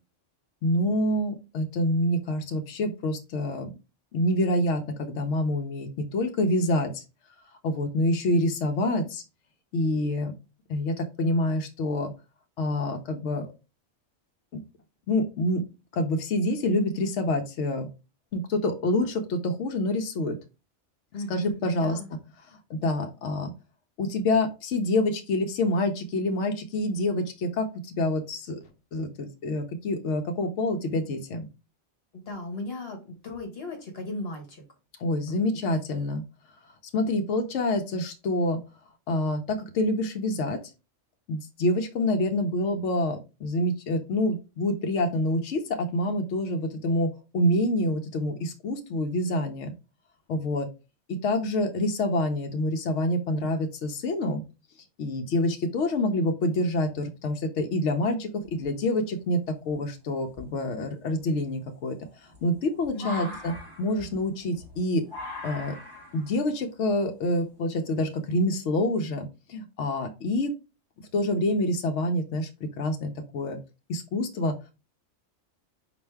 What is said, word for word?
Ну, это, мне кажется, вообще просто невероятно, когда мама умеет не только вязать, вот, но еще и рисовать. И, э, я так понимаю, что, а, как бы, м, ну, м, как бы все дети любят рисовать. Э, ну, кто-то лучше, кто-то хуже, но рисует. Скажи, Мгм. Да. пожалуйста, да, а, у тебя все девочки или все мальчики, или мальчики и девочки? Как у тебя вот с з э, какие, э, какого пола у тебя дети? Да, у меня трое девочек, один мальчик. Ой, М, да. замечательно. Смотри, получается, что, а, так как ты любишь вязать, с девочкам, наверно, было бы замеч э, ну, будет приятно научиться от мамы тоже вот этому умению, вот этому искусству вязания. Вот. И также рисование. Я думаю, рисование понравится сыну, и девочки тоже могли бы поддержать тоже, потому что это и для мальчиков, и для девочек нет такого, что как бы р разделение какое-то. Но ты, получается, можешь научить и, а, девочек, э, э, получается, даже как ремесло уже, а, и в то же время рисование, знаешь, прекрасное такое искусство.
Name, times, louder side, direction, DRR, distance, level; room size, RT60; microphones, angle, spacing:
voice 1, 0.6-3.8 4.1-7.0 7.6-9.2 9.7-10.3 10.7-12.1 12.6-13.5 15.1-15.6 15.9-17.9 18.3-20.4 21.3-22.0 22.5-23.5 24.0-28.5 28.9-31.5 35.0-36.2 36.9-38.6 39.1-40.6 41.3-49.7 50.3-50.7 51.1-54.4 55.0-61.9 62.4-65.0 65.4-65.8 66.1-70.5 71.1-73.6 73.9-74.5, left 1 dB, 75° left, 5 dB, 0.9 m, -27 dB
voice 2, 21.1-22.1 32.1-34.6 35.3-35.4 62.9-63.4, left 2 dB, 55° left, 3 dB, 1.2 m, -37 dB
sound 1, 58.4-59.0 59.7-59.8 60.3-68.3, left 1 dB, 20° right, 1.4 m, -42 dB
4.3 x 2.5 x 3.3 m, 0.29 s
omnidirectional pair, 1.2 m